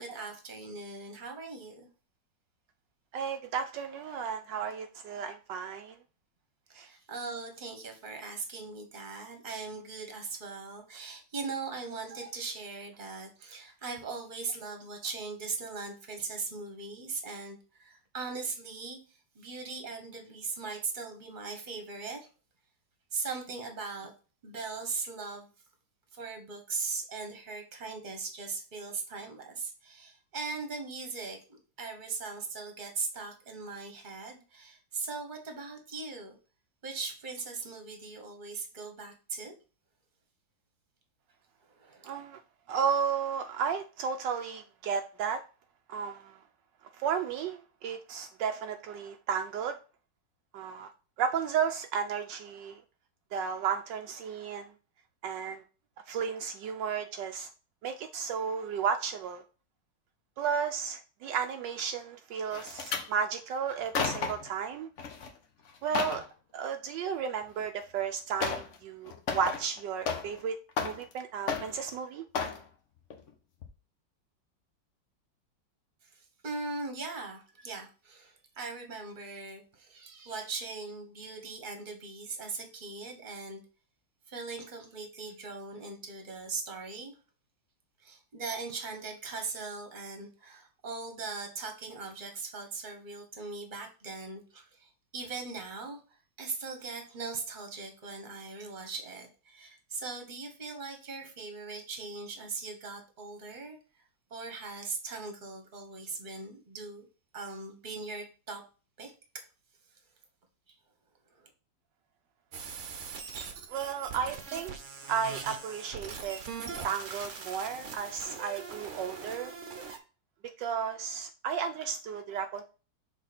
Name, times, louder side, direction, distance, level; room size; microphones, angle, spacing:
voice 1, 0.0-1.9 6.7-22.3 23.1-24.1 24.4-25.5 26.1-31.4 31.8-36.3 36.8-39.5 41.8-42.1 76.0-83.6 84.3-87.1 88.0-104.0 104.3-107.0 107.3-108.6 109.0-109.1 110.7-110.8 111.3-111.5, right 4 dB, 30° right, 1.3 m, -40 dB
voice 2, 3.1-6.0 6.7-6.9 42.0-42.4 42.7-45.4 45.9-46.4 46.9-49.8 50.5-50.9 51.2-52.8 53.3-54.7 55.2-55.6 56.1-57.5 57.8-59.4 60.4-64.9 65.8-66.2 66.5-72.2 113.7-114.7 115.1-116.4 116.8-119.5 120.6-122.6, right 7 dB, 75° right, 1.2 m, -33 dB
sound 1, 62.5-63.1 63.7-64.5 65.0-65.3 65.7-66.3 67.6-67.7 68.4-68.8 69.1-70.4 70.7-71.2 71.5-72.0 72.3-72.6 73.1-73.3 73.6-73.7, left 5 dB, 50° left, 1.0 m, -33 dB
sound 2, 112.5-120.0, right 5 dB, 50° right, 1.1 m, -42 dB
6.2 x 4.1 x 4.2 m
omnidirectional pair, 2.1 m